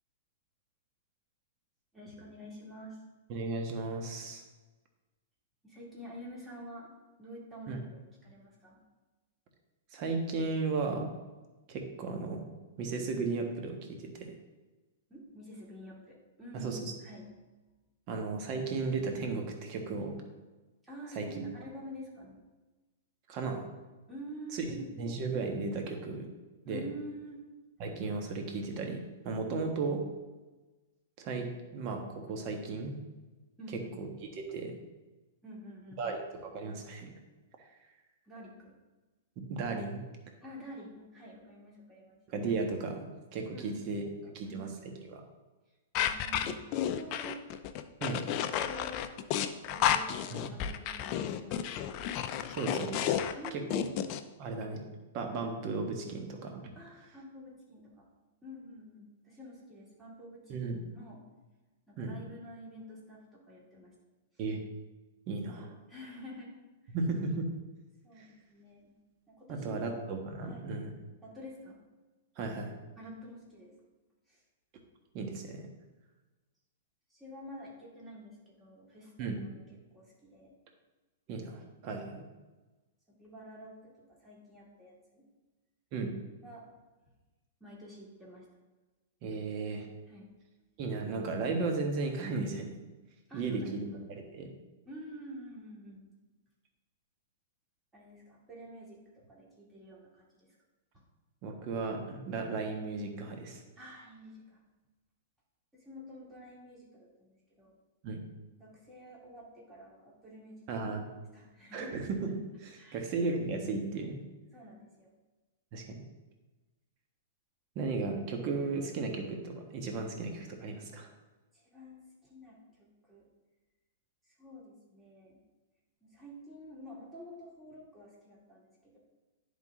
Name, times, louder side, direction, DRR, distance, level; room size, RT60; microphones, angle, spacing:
voice 1, 1.9-3.0 5.6-6.9 7.2-8.8 15.1-17.3 20.8-22.4 24.1-25.0 26.6-27.4 33.6-34.0 35.4-36.2 38.3-38.7 40.4-42.2 43.5-44.7 46.0-47.4 48.3-51.9 53.4-53.9 56.7-58.1 58.4-61.2 61.9-63.9 65.5-66.5 66.8-67.0 68.0-68.9 69.3-69.9 70.4-70.7 71.2-71.8 73.0-73.7 74.3-74.4 77.1-80.5 83.1-85.3 86.4-86.7 87.6-88.5 90.1-90.3 93.3-94.0 94.9-96.0 97.9-100.5 100.9-101.0 103.8-104.6 105.7-107.8 108.6-110.7 111.3-112.0 112.8-113.0 114.5-115.1 121.5-123.3 124.2-125.4 126.0-129.0, equal, 10° right, -5 dB, 2.4 m, -48 dB
voice 2, 3.3-4.4 7.7-7.8 9.9-11.1 11.7-12.4 12.8-14.3 16.5-16.9 18.1-20.2 21.1-21.3 23.3-23.6 24.7-26.3 26.6-26.8 27.8-30.0 31.2-31.5 31.7-33.0 34.0-34.8 36.0-37.1 37.6-37.7 39.4-40.0 42.3-45.2 48.0-48.2 50.3-50.5 52.5-53.2 54.4-54.8 55.1-56.6 60.5-60.8 62.0-62.1 64.4-64.6 65.3-65.7 66.9-67.5 68.2-68.3 69.5-70.9 72.4-72.7 75.1-75.7 79.2-79.4 81.3-82.2 85.9-86.1 89.2-89.9 90.8-92.7 93.3-93.9 94.3-94.5 101.4-103.6 108.0-108.2 110.7-111.1 111.7-112.3 112.6-114.2 115.7-116.0 117.7-121.1, right 3 dB, 45° right, 3 dB, 1.4 m, -35 dB
sound 1, 45.9-54.2, left 10 dB, 45° left, 0.5 m, -32 dB
10.5 x 3.8 x 3.7 m, 1.2 s
hypercardioid pair, 125°, 0 cm